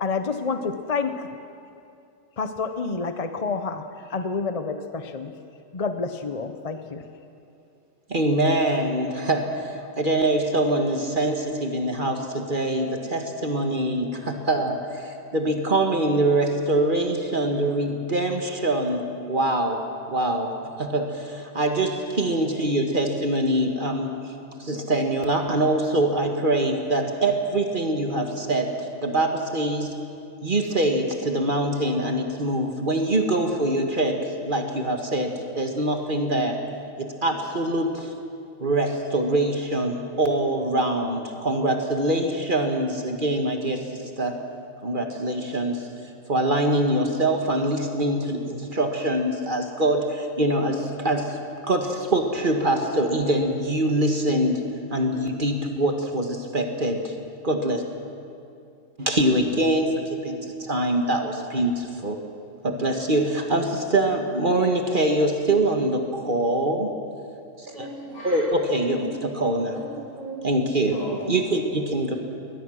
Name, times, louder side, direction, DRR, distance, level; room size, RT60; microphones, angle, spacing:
voice 1, 0.0-1.4 2.4-3.8 4.1-5.3 5.7-7.0, left 4 dB, 35° left, 8 dB, 0.7 m, -28 dB
voice 2, 8.1-20.5 20.8-24.3 24.6-28.7 29.0-29.9 30.4-34.2 34.4-36.6 37.0-38.1 38.6-44.3 44.8-45.9 46.3-51.4 51.6-54.6 54.9-57.1 57.4-57.8 59.0-62.2 62.6-66.9 67.6-67.9 68.2-69.1 69.4-69.8 70.4-70.9 71.3-72.1, right 1 dB, 40° right, 4 dB, 1.6 m, -24 dB
voice 3, 67.7-68.5 68.9-69.1 69.7-70.4 70.8-71.4, right 1 dB, 70° left, -6 dB, 8.0 m, -35 dB
21.0 x 20.5 x 6.3 m, 2.6 s
omnidirectional pair, 1.4 m